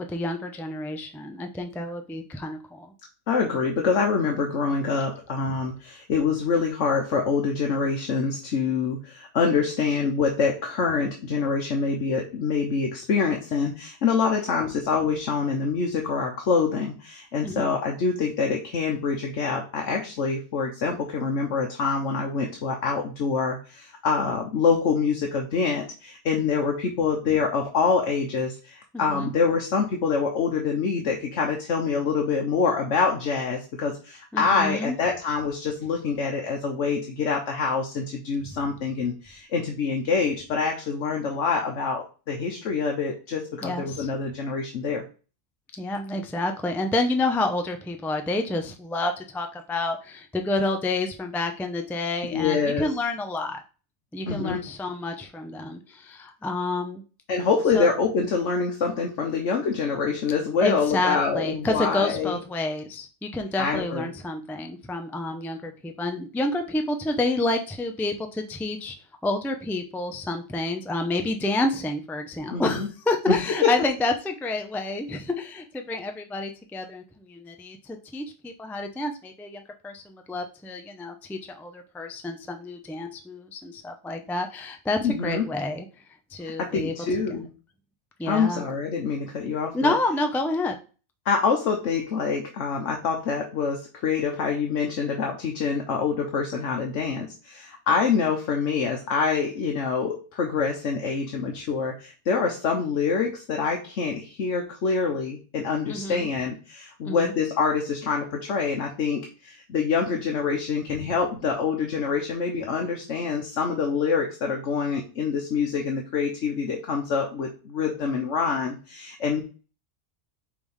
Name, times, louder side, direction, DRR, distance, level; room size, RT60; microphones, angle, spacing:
voice 1, 0.0-2.9 17.4-17.7 28.9-29.3 34.3-35.0 43.6-44.1 45.7-53.6 54.1-57.0 57.7-57.9 60.6-68.9 69.2-85.9 86.3-86.9 87.3-87.4 88.2-88.6 89.7-90.8 105.9-106.3 107.0-107.3 111.0-111.1, left 2 dB, ahead, 5 dB, 0.4 m, -29 dB
voice 2, 3.3-45.0 52.3-52.9 54.3-54.6 57.3-62.4 63.6-64.1 72.5-72.9 73.3-73.7 85.0-85.4 86.4-87.5 88.2-89.9 91.3-119.4, left 5 dB, 75° left, 1 dB, 1.2 m, -26 dB
4.9 x 3.5 x 5.4 m, 0.35 s
omnidirectional pair, 1.2 m